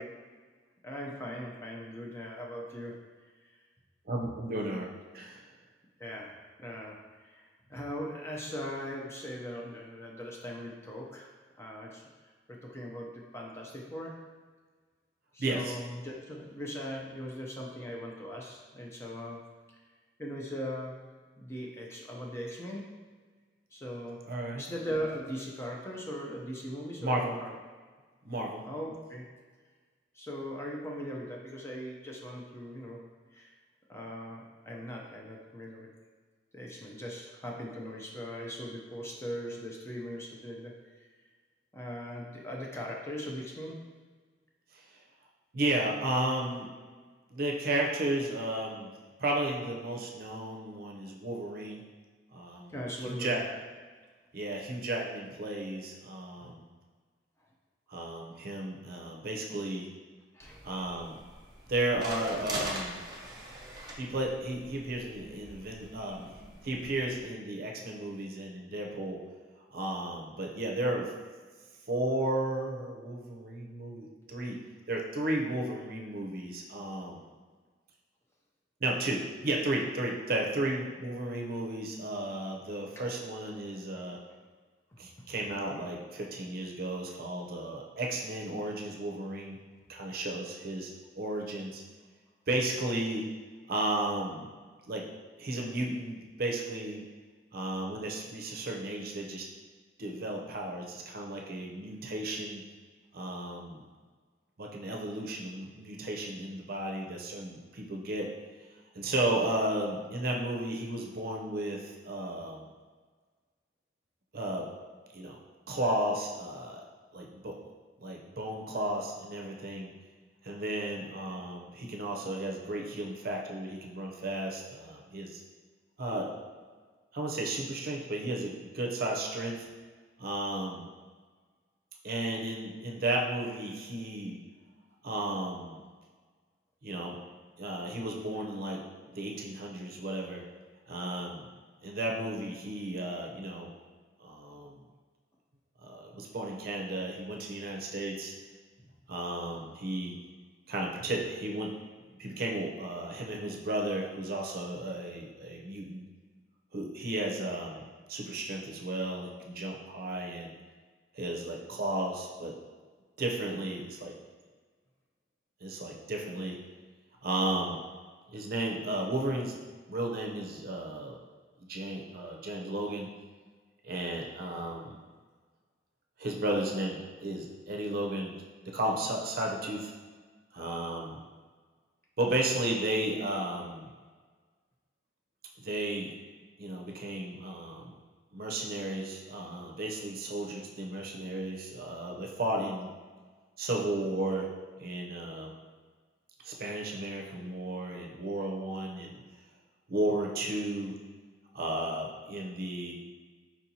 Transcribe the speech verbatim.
I'm fine, fine, good. Uh, how about you? I'm doing all right. Yeah. Uh, how, as uh, I said uh, the, the last time we talked, uh, it's, we're talking about the Fantastic Four. Yes. So, just, uh, because uh, there was there's something I want to ask. It's uh, you know, it's uh, the X about the X Men. So, All right. is that uh, a D C characters or a D C movies or Marvel. Marvel? Marvel. Oh, okay. So, are you familiar with that? Because I just want to, you know, Uh, I'm not. I'm not familiar with the X Men. Just happen to know. It's, uh, I saw the posters, the streamers, something like that. Uh, the other characters of X Men. Yeah. Um, the characters. Um, probably the most known one is Wolverine. Um, Yeah, Hugh Jack. Wolverine. Yeah, Hugh Jackman plays um um him. Uh, basically, um, there are um he play he, he appears in in Ven- um he appears in the X Men movies and in Deadpool. Um, but yeah, there are four Wolverine movies. Three. There are three Wolverine movies. Um, no, two. Yeah, three, three. There are three Wolverine movies. Uh, the first one is uh came out like fifteen years ago. It's called uh, X Men Origins Wolverine. Kind of shows his origins. Basically, um, like he's a mutant. Basically, um, when they reach a certain age, they just develop powers. It's kind of like a mutation, um, like an evolution mutation in the body that certain people get. And so, uh, in that movie, he was born with. Um, uh, you know, claws, uh, like bo- like bone claws and everything. And then um, he can also he has a great healing factor. He can run fast. Um, he has uh, I wouldn't say super strength, but he has a good size strength. Um, and in in that movie, he um, you know uh, he was born in like the eighteen hundreds, whatever. Um, in that movie, he uh, you know. Um, uh, was born in Canada. He went to the United States. Um, he kind of pretend he went. He became uh, him and his brother, who's also a, a mutant. Who he has um, super strength as well and can jump high and he has like claws, but differently. It's like it's like differently. Um, his name uh, Wolverine's real name is uh, James uh, James Logan, and um, his brother's name is Eddie Logan. They call him Cy- Cybertooth. Um, but basically, they um, they you know became um, mercenaries, uh, basically soldiers. The mercenaries. Uh, they fought in Civil War, in uh, Spanish American War, in World War One, in World War Two, uh, in the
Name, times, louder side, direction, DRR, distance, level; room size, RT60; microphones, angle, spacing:
voice 1, 0.8-3.0 6.0-11.3 11.6-12.0 12.5-14.3 15.3-19.4 20.2-21.1 21.4-23.0 23.7-24.2 24.6-27.5 28.6-29.3 30.1-33.0 33.3-33.5 33.9-35.9 36.5-41.1 41.7-43.9 52.7-53.6 56.4-56.5 60.3-60.6 84.9-85.3, equal, 15° left, -1 dB, 0.6 m, -40 dB
voice 2, 4.1-4.9 5.1-5.4 15.4-15.8 24.3-24.6 27.0-27.3 28.2-28.6 44.7-44.8 45.5-46.7 47.3-48.9 49.2-51.8 52.3-52.7 53.1-53.4 54.3-56.7 57.9-59.9 60.6-61.2 61.7-63.0 64.0-66.3 66.6-69.2 69.7-71.1 71.9-74.6 74.9-77.2 78.8-84.2 85.0-89.6 89.9-91.8 92.5-93.2 93.7-94.5 94.9-95.1 95.4-97.0 97.5-99.5 100.0-102.6 103.1-103.8 104.6-108.3 108.9-112.7 114.3-114.7 115.1-115.4 115.7-116.8 117.1-117.6 118.0-119.9 120.4-125.4 126.0-126.3 127.1-129.7 130.2-130.9 132.0-134.4 135.0-135.8 136.8-137.2 137.6-138.8 139.1-140.4 140.9-141.5 141.8-143.7 144.2-144.7 145.8-148.3 149.1-150.2 150.7-151.7 152.2-156.1 156.7-160.5 161.1-162.5 163.2-164.1 165.6-166.6 167.2-167.8 168.3-169.6 169.9-171.2 171.7-173.1 173.8-175.0 176.2-178.3 178.7-179.9 180.5-181.2 182.2-183.9 185.6-186.1 186.6-188.0 188.3-192.9 193.6-194.5 194.8-195.6 196.4-199.2 199.9-201.0 201.5-202.9, right 1 dB, 55° right, 0 dB, 0.6 m, -34 dB
sound 1, 60.4-67.2, right 1 dB, 25° right, 0.8 m, -43 dB
4.6 x 4.3 x 2.7 m, 1.4 s
head